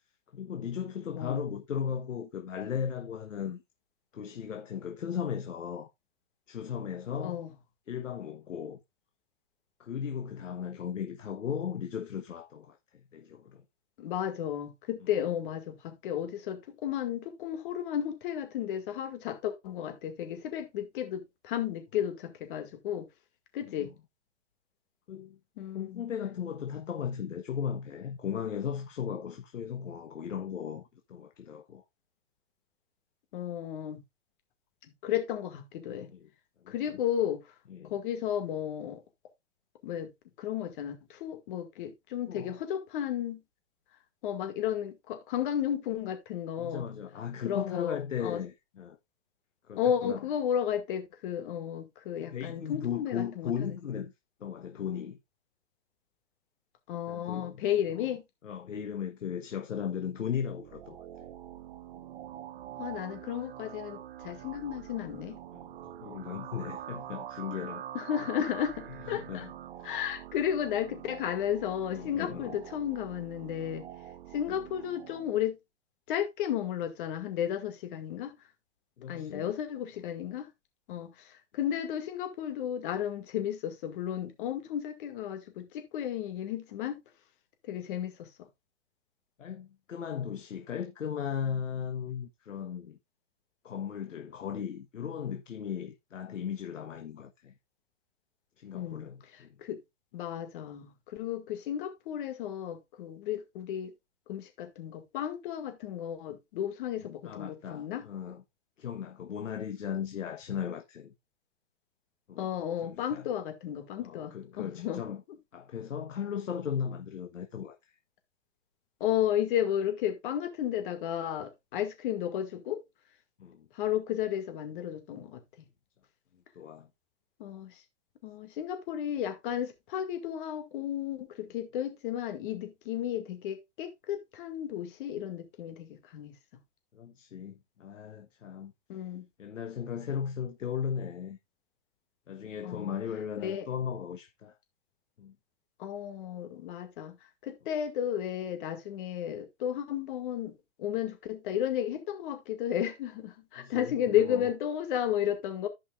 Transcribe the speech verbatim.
그리고 리조트도 바로 어, 못 들어가고 그 말레라고 하는 도시 같은 그 큰 섬에서 주섬에서 어, 일 박 묵고 그리고 그 다음날 경비행기 타고 리조트로 들어갔던 것 같아. 내 기억으로. 맞아. 그때, 어, 음, 맞아. 밖에 어디서 조그만, 조금 허름한 호텔 같은 데서 하루 잤던 것 같아. 되게 새벽 늦게, 늦, 밤 늦게 도착해가지고. 그치? 음. 그 음, 홍콩배 같은 것도 탔던 것 같은데 조그만 배. 공항에서 숙소 가고 숙소에서 공항 가고 이런 거였던 것 같기도 하고. 어, 그랬던 것 같기도 해. 기억이 나는데. 그리고 예. 거기서 뭐, 왜 그런 거 있잖아. 투, 뭐, 이렇게 좀 되게 어, 허접한, 어, 막 이런 관- 관광용품 같은 맞아 거, 맞아. 아 그거 그런 타러 갈 거, 어, 때 어, 그걸 어, 탔구나. 그거 보러 갈 때 그, 어, 그 그 배 약간 이름이 도, 통통배 도, 같은 거 타는, 도니인가 그랬던 것 같아. 도니. 난 돈, 어, 배 어, 이름이? 어, 배 이름을 그 지역 사람들은 돈이라고 불렀던 것 같아. 아, 나는 그런 것까지는 잘 생각나진 않네. 어, 생각나네. 신기해라. 어, 그리고 나 그때 가면서 음, 싱가폴도 처음 가봤는데, 음. 싱가폴도 좀 우리 짧게 머물렀잖아. 한 네다섯 시간인가? 아니다, 그렇지. 여섯, 일곱 시간인가? 어. 근데도 싱가폴도 나름 재밌었어. 물론 엄청 짧게 가가지고 찍고 여행이긴 했지만 되게 재밌었어. 깔끔한 도시, 깔끔한 그런 건물들, 거리, 이런 느낌이 나한테 이미지로 남아있는 것 같아. 음. 싱가포르는. 음. 그, 맞아. 그리고 그 싱가폴에서 그 우리, 우리 음식 같은 거, 빵또아 같은 거 노상에서 아, 먹었던 거 맞다. 기억나? 어, 기억나. 그 모나리자인지 아시나요 같은 어, 그거. 어, 그, 빵또아 같은 거, 어, 빵또아. 그, 그 직접 앞에서 칼로 썰어줬나 만들어줬나 했던 것 같아. 어, 이제 뭐 이렇게 빵 같은 데다가 아이스크림 넣어가지고 음, 바로 그 자리에서 만들어줬던 것 같아. 또한. 어, 시- 어, 싱가포르이 약간 습하기도 하고 그렇기도 했지만 이 느낌이 되게 깨끗한 도시 이런 느낌이 되게 강했어. 그렇지. 아, 참. 음, 옛날 생각 새록새록 떠오르네. 나중에 돈 어, 많이 벌면은 왜, 또 한 번 가고 싶다. 음, 어, 맞아. 음. 그때도 왜 나중에 또 한 번 오면 좋겠다 이런 얘기 했던 것 같기도 해. 그치? 나중에 늙으면 뭐, 또 오자 뭐 이랬던 거.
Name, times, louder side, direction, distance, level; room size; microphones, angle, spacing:
voice 1, 0.3-3.6 4.1-5.9 6.5-7.4 7.9-8.8 9.8-13.6 15.0-15.1 23.6-23.9 25.1-25.4 25.7-31.8 35.9-36.3 36.6-37.0 37.7-37.9 42.3-42.6 46.6-49.0 49.7-50.2 52.2-54.1 54.4-55.2 57.1-57.6 57.9-58.1 58.4-61.0 65.5-67.8 69.1-69.5 71.9-72.5 74.5-74.6 79.0-79.5 80.0-80.1 89.4-93.0 93.6-97.5 98.6-99.6 107.2-108.4 108.8-111.1 112.3-112.4 112.8-113.2 114.0-115.2 115.5-117.8 123.4-123.7 126.5-126.9 136.9-138.7 139.4-141.4 142.3-144.5 145.2-145.3 153.6-154.5, left 8 dB, 85° left, 1.2 m, -37 dB
voice 2, 1.2-1.5 7.2-7.5 14.0-23.1 23.5-23.9 25.6-26.0 33.3-34.0 35.0-36.1 36.7-37.4 37.9-39.0 39.8-40.1 40.4-43.4 44.2-46.8 47.4-48.4 49.8-53.7 56.9-58.2 62.8-65.4 67.9-69.5 69.8-73.9 74.3-75.6 76.1-78.4 79.1-80.5 80.9-87.0 87.7-88.3 98.7-99.8 100.1-103.9 104.3-108.1 112.4-115.0 119.0-122.8 123.7-125.4 127.4-127.8 128.2-136.4 138.9-139.3 142.6-143.0 143.4-143.7 145.8-147.2 147.4-155.7, left 10 dB, 45° left, 2.0 m, -33 dB
sound 1, 60.4-75.4, right 11 dB, 50° right, 0.8 m, -45 dB
14.5 x 5.4 x 2.4 m
hypercardioid pair, 145°, 37 cm